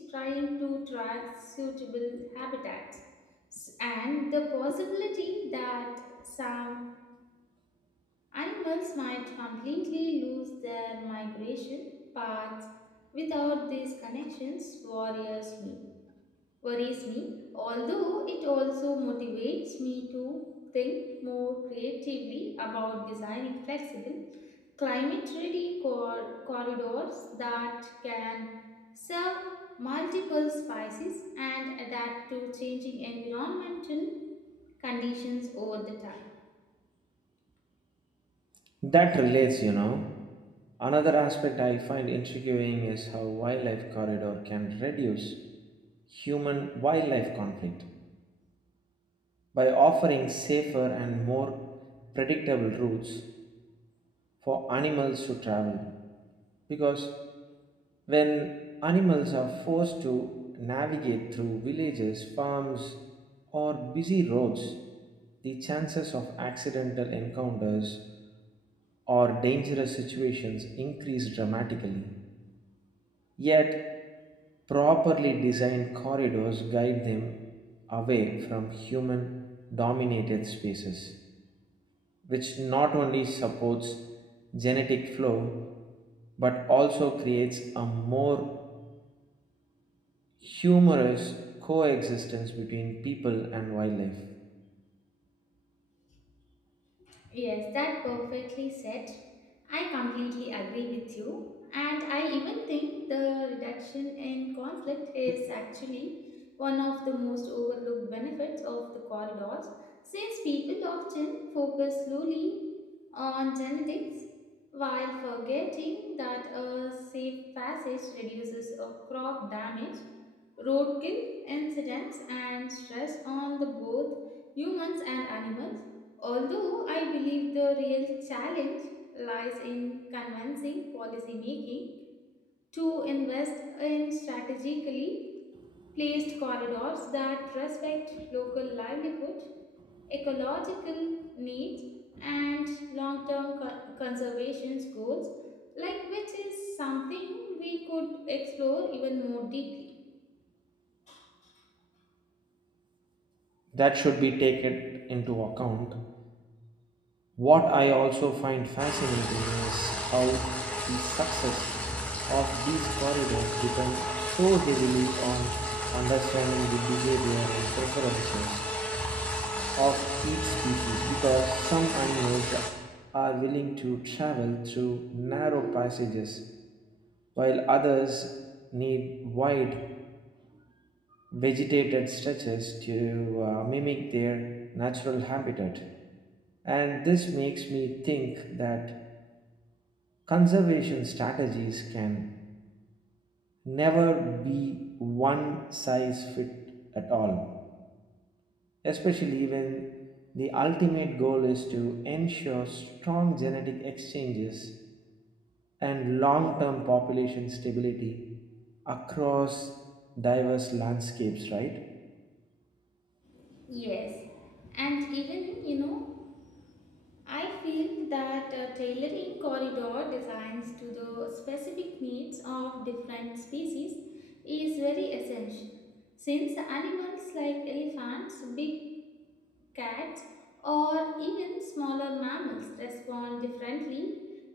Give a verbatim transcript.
trying to track suitable habitats S- and the possibility that some animals might completely lose their migration paths without these connections worries me. Worries me, although it also motivates me to think more creatively about designing flexible, climate ready corridors that can serve multiple species and adapt to changing environmental conditions over the time. That relates, you know. Another aspect I find intriguing is how wildlife corridor can reduce human wildlife conflict by offering safer and more predictable routes for animals to travel. Because when animals are forced to navigate through villages, farms, or busy roads, the chances of accidental encounters or dangerous situations increase dramatically. Yet, properly designed corridors guide them away from human dominated spaces, which not only supports genetic flow but also creates a more humorous coexistence between people and wildlife. Yes, that perfectly said. I completely agree with you. And I even think the reduction in conflict is actually one of the most overlooked benefits of the corridors, since people often focus slowly on genetics while forgetting that a safe passage reduces a crop damage, roadkill incidents, and stress on the both humans and animals. Although I believe the real challenge lies in convincing policymaking to invest in strategically placed corridors that respect local livelihood, ecological needs, and long term conservation goals, like which is something we could explore even more deeply. That should be taken into account. What I also find fascinating is how the success of these corridors depends so heavily on understanding the behavior and preferences of each species because some animals are willing to travel through narrow passages while others need wide vegetated stretches to uh, mimic their natural habitat. And this makes me think that conservation strategies can never be one size fit at all, especially when the ultimate goal is to ensure strong genetic exchanges and long term population stability across diverse landscapes, right? Yes, and even you know, I feel that uh, tailoring corridor designs to the specific needs of different species is very essential. Since animals like elephants, big cats, or even smaller mammals respond differently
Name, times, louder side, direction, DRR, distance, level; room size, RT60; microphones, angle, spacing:
voice 1, 0.0-2.9 3.6-6.1 6.4-6.8 8.3-11.8 12.1-12.6 13.1-15.8 16.6-17.3 17.5-20.4 20.7-24.2 24.8-28.5 29.0-29.5 29.8-34.1 34.8-36.2 97.1-99.2 99.7-101.4 101.7-106.1 106.6-109.7 110.1-112.6 113.1-114.1 114.7-120.0 120.6-124.1 124.6-125.7 126.2-128.8 129.1-131.8 132.7-135.2 136.0-139.4 140.1-141.7 142.2-145.3 145.7-149.8 151.1-151.3 213.4-216.1 216.5-216.6 217.2-225.8 226.3-228.8 229.7-230.1 230.6-234.1, left 2 dB, 45° left, 1 dB, 1.5 m, -34 dB
voice 2, 38.8-40.1 40.8-45.3 46.1-47.8 49.5-51.6 52.1-53.2 54.4-55.9 56.7-57.1 58.1-58.5 58.8-62.9 63.5-64.7 65.4-68.0 69.1-72.1 73.4-73.8 74.7-77.3 77.9-79.3 79.7-81.1 82.3-84.0 84.5-85.5 86.4-88.5 90.4-91.3 91.6-94.2 105.3-105.4 142.2-142.3 153.7-154.8 155.1-156.0 157.4-160.5 160.9-161.7 162.3-165.6 165.9-168.9 169.8-172.6 173.1-176.4 177.4-178.3 178.7-179.8 181.3-184.5 184.7-185.8 186.6-188.8 190.3-192.3 193.7-196.5 196.9-197.5 198.8-199.8 200.3-204.7 205.8-208.2 208.9-209.7 210.2-211.8, right 4 dB, 30° right, 7 dB, 0.5 m, -28 dB
sound 1, 158.8-172.7, equal, 10° left, 0.8 m, -32 dB
14.5 x 9.5 x 3.0 m, 1.4 s
wide cardioid pair, 180°, 17 cm